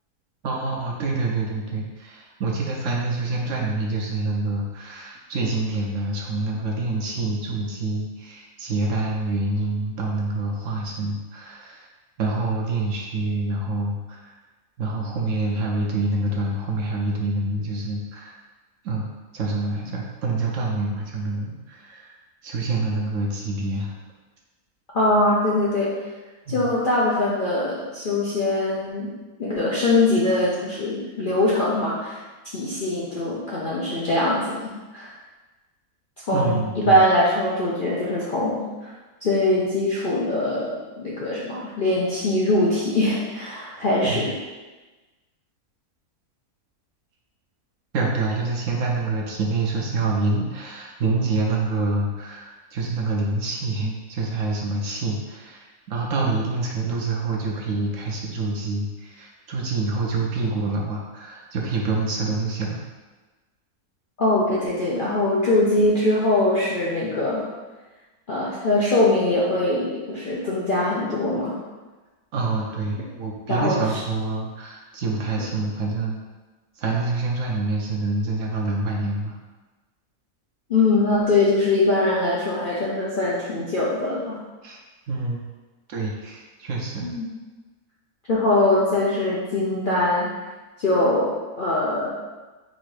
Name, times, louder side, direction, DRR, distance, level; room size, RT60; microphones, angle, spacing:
voice 1, 0.4-11.9 12.2-14.3 14.8-18.4 18.8-22.2 22.4-23.9 26.5-26.7 36.3-37.0 44.0-44.2 47.9-62.8 72.3-76.2 76.8-79.4 84.6-84.8 85.1-85.4 85.9-87.1, right 3 dB, 65° right, -1 dB, 0.9 m, -26 dB
voice 2, 24.9-25.9 26.5-29.1 29.4-32.2 32.5-34.6 34.9-35.1 36.3-38.9 39.2-44.3 64.2-67.4 68.3-71.6 73.5-73.8 75.4-75.5 80.7-84.4 87.0-87.3 88.3-90.3 90.8-92.1, left 2 dB, 55° left, -7 dB, 0.5 m, -22 dB
4.0 x 2.6 x 4.7 m, 1.2 s
omnidirectional pair, 1.6 m